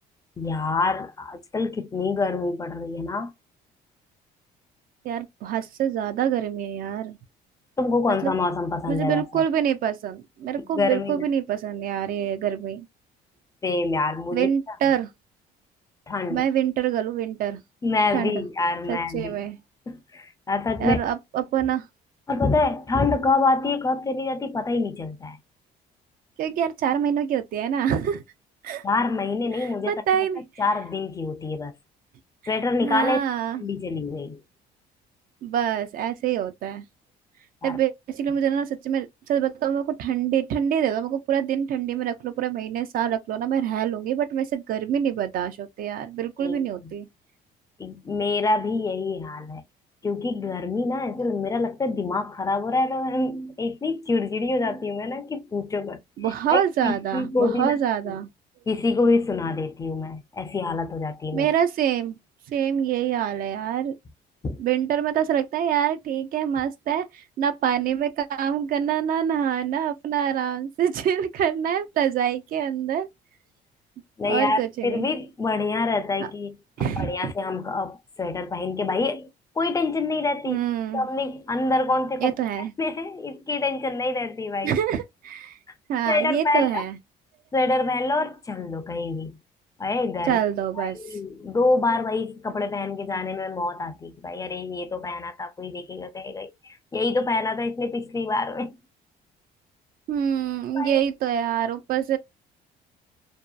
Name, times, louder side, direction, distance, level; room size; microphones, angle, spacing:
voice 1, 0.4-3.3 7.8-9.4 10.6-11.3 13.6-15.0 16.1-16.5 17.8-19.4 19.9-21.0 22.3-25.4 28.8-30.0 30.4-31.7 32.5-33.2 33.6-34.4 37.6-37.8 46.4-47.0 47.8-49.6 50.0-57.8 58.0-58.1 58.7-61.5 64.4-64.6 74.2-79.3 79.6-80.6 80.9-82.4 82.8-84.8 86.1-86.8 87.5-89.4 89.8-90.4 90.8-98.8 100.7-101.0, left 3 dB, 20° left, 0.4 m, -26 dB
voice 2, 5.0-7.2 8.2-8.3 8.9-12.9 14.3-15.1 16.3-17.6 18.1-18.4 18.9-19.6 20.8-21.9 26.4-28.2 28.6-28.8 29.5-30.4 32.8-33.6 35.4-36.8 37.6-47.1 56.2-58.3 61.3-62.2 62.5-63.9 64.6-73.1 74.2-75.1 76.8-77.3 80.5-81.1 82.2-82.7 84.6-85.6 85.9-87.0 90.3-91.0 100.1-102.2, right 9 dB, 60° right, 0.4 m, -25 dB
2.6 x 2.2 x 2.3 m
cardioid pair, 110°, 17 cm